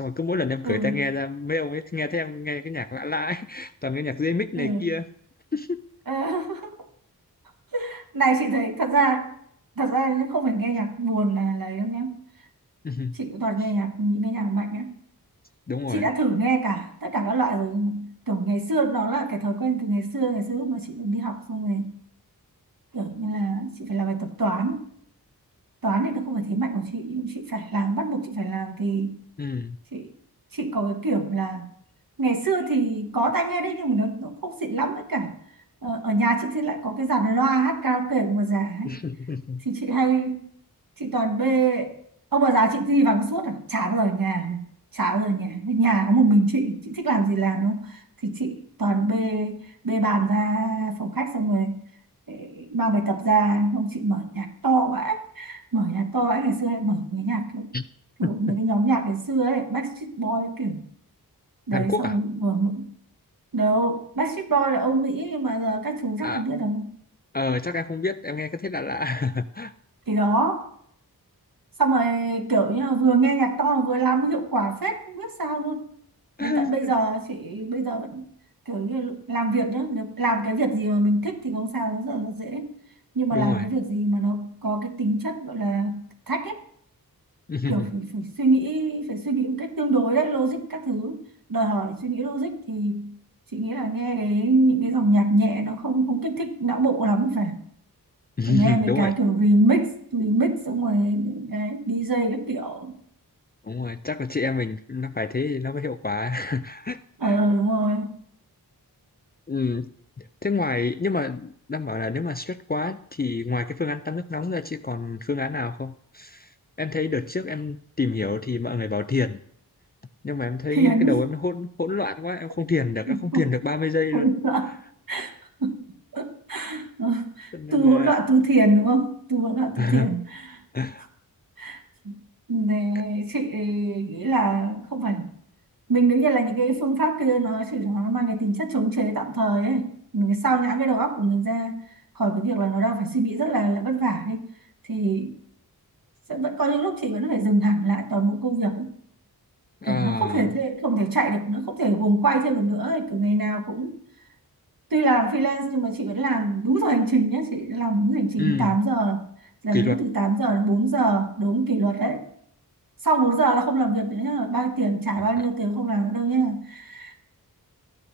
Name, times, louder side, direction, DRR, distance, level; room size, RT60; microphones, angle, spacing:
voice 1, 0.0-5.1 5.5-5.8 12.8-13.1 15.7-16.1 29.4-29.8 38.8-39.6 57.7-57.8 58.2-58.6 61.7-62.2 66.2-66.4 67.3-69.7 76.4-76.9 83.3-83.7 87.5-87.9 98.4-99.1 103.6-107.4 109.5-109.9 110.2-116.5 116.8-119.4 120.2-124.3 127.5-128.1 129.8-130.1 130.7-131.0 149.8-150.4 158.4-158.8 159.7-160.0, left 4 dB, 25° left, 10 dB, 0.3 m, -28 dB
voice 2, 0.6-1.0 4.6-4.9 6.1-6.7 7.7-9.3 9.8-12.2 13.1-15.0 15.9-21.9 22.9-24.9 25.8-29.2 29.9-30.1 30.5-31.7 32.2-35.3 35.8-39.0 39.6-40.5 41.0-42.0 42.3-44.6 44.9-51.8 52.3-57.7 58.2-60.8 61.7-62.9 63.5-66.9 70.1-70.7 71.8-75.9 76.4-78.2 78.7-82.7 83.1-86.6 87.7-91.2 91.5-93.1 93.5-97.6 98.5-102.9 107.2-108.2 120.7-121.2 123.1-123.5 124.1-124.8 125.1-125.3 125.6-125.9 126.1-130.6 131.6-131.8 132.0-132.2 132.5-135.3 135.9-141.8 142.1-144.5 144.9-145.3 146.3-148.9 149.8-154.0 154.9-159.2 159.6-162.2 163.0-167.2, right 2 dB, 60° right, 4 dB, 1.4 m, -24 dB
14.0 x 9.8 x 2.7 m, 0.65 s
wide cardioid pair, 75°, 38 cm